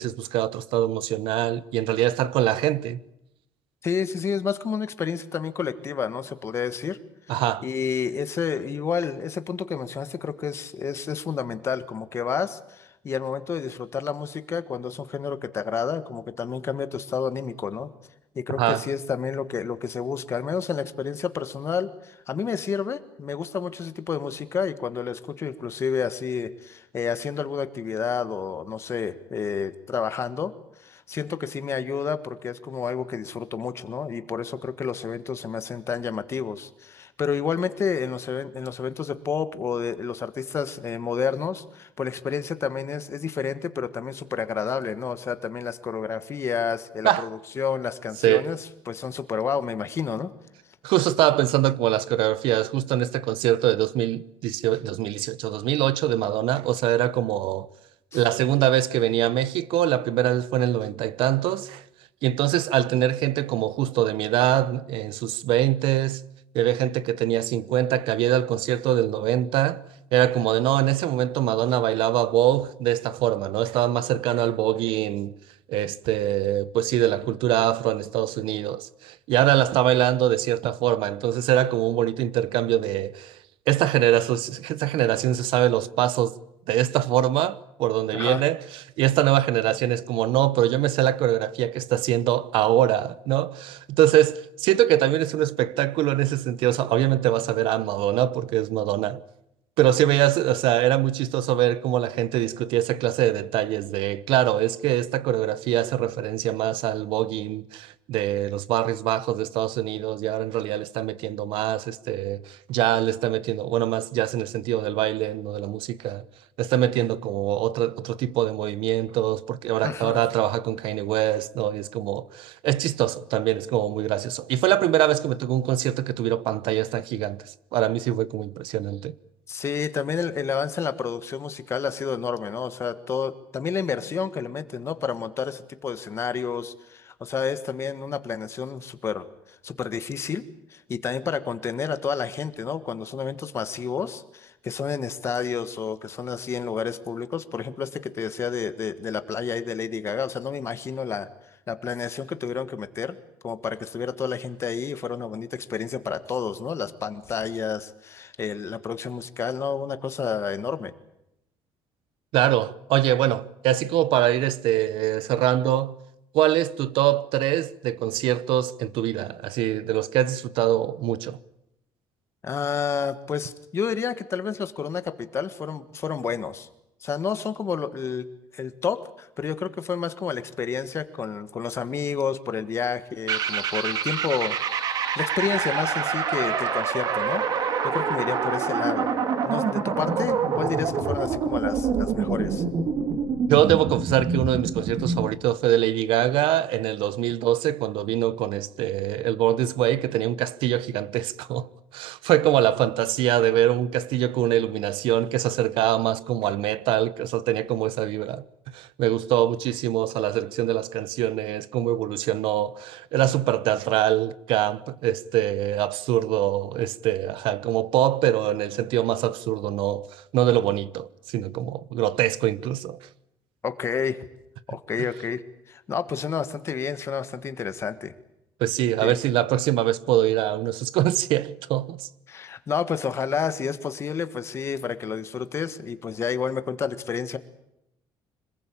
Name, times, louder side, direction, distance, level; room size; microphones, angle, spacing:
voice 1, 0.0-3.0 7.3-7.6 18.6-18.9 47.0-47.2 48.2-48.4 50.8-57.7 58.1-61.8 62.2-66.2 66.5-69.8 70.1-75.3 75.7-83.4 83.7-86.3 86.7-99.2 99.8-116.2 116.6-127.4 127.7-129.1 162.3-165.9 166.3-171.4 193.5-208.4 208.7-223.0 225.0-225.1 228.6-232.1, right 13 dB, 85° right, 1.0 m, -23 dB
voice 2, 3.8-7.0 7.3-17.9 18.3-50.3 58.1-58.2 88.1-88.4 119.8-120.2 129.5-139.3 139.6-140.4 140.7-153.2 153.4-160.9 172.4-176.7 177.0-178.3 178.5-184.6 185.1-187.4 187.8-189.1 189.4-192.6 223.6-224.2 224.7-228.1 229.0-229.2 232.3-237.4, left 6 dB, 30° left, 1.6 m, -30 dB
sound 1, 183.3-195.3, right 6 dB, 50° right, 2.3 m, -26 dB
26.0 x 20.5 x 8.7 m
cardioid pair, 165°, 9 cm